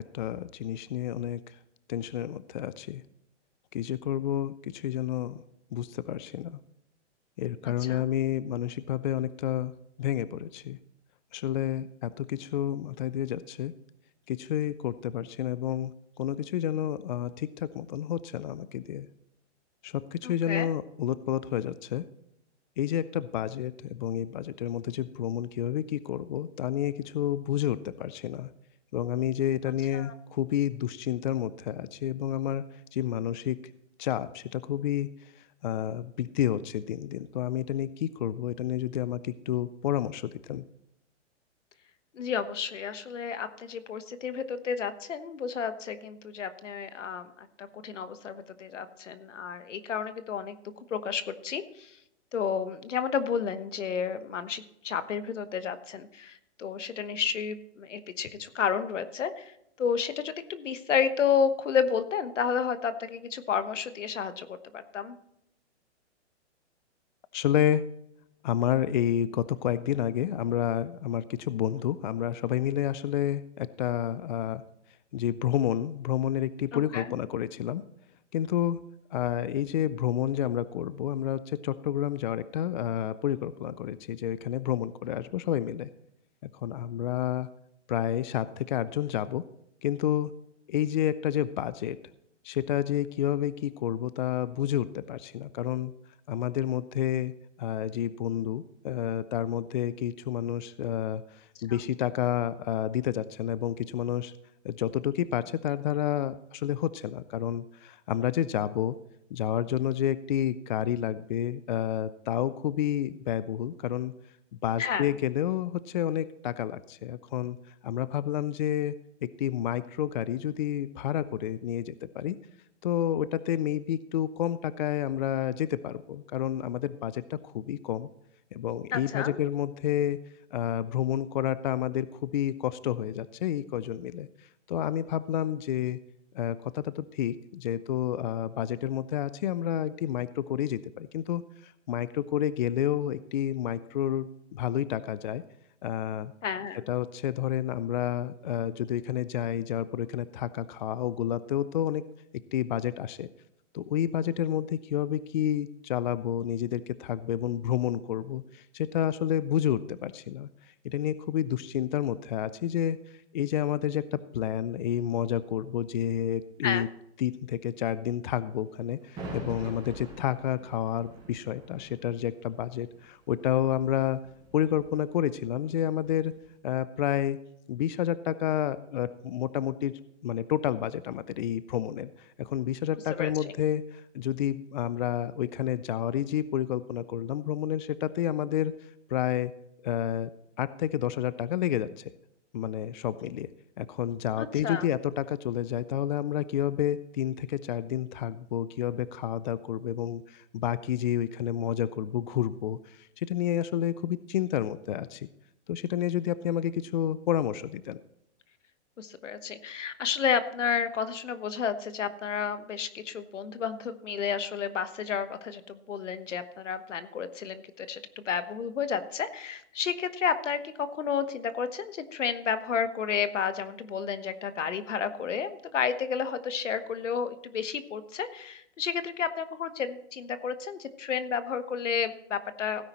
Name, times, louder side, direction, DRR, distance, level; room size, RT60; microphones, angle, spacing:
voice 1, 0.1-1.6 1.9-3.0 3.7-5.4 5.7-6.6 7.4-9.7 10.0-10.8 11.3-13.7 14.3-15.9 16.2-19.1 19.8-22.1 22.8-28.5 28.9-32.6 32.9-33.6 34.0-35.3 35.6-40.6 67.3-67.8 68.4-74.6 75.1-77.8 78.3-78.8 79.1-85.9 86.4-87.5 87.9-89.4 89.8-90.3 90.7-92.0 92.4-95.9 96.3-97.3 97.6-104.3 104.6-109.0 109.3-114.1 114.6-118.9 119.4-122.4 122.8-128.1 128.5-130.2 130.5-134.3 134.7-136.0 136.3-145.4 145.8-146.3 146.9-152.0 152.5-153.3 153.7-160.5 160.8-163.0 163.3-166.9 167.2-174.2 174.5-176.3 176.6-177.4 177.7-179.9 180.2-188.7 189.1-189.5 189.8-190.3 190.6-192.1 192.5-193.5 193.8-205.3 205.7-208.0, left 11 dB, 45° left, 16 dB, 0.4 m, -30 dB
voice 2, 7.6-8.1 20.2-20.8 29.9-30.2 42.1-50.6 50.9-52.0 52.3-65.2 76.7-77.2 114.8-115.1 128.9-129.4 146.4-146.8 166.6-166.8 183.1-183.5 194.4-194.9 209.0-232.9, left 7 dB, 85° left, 12 dB, 1.2 m, -31 dB
sound 1, 169.0-176.5, right 1 dB, 10° right, 4.2 m, -46 dB
16.5 x 9.7 x 3.0 m, 0.79 s
hypercardioid pair, 155°, 36 cm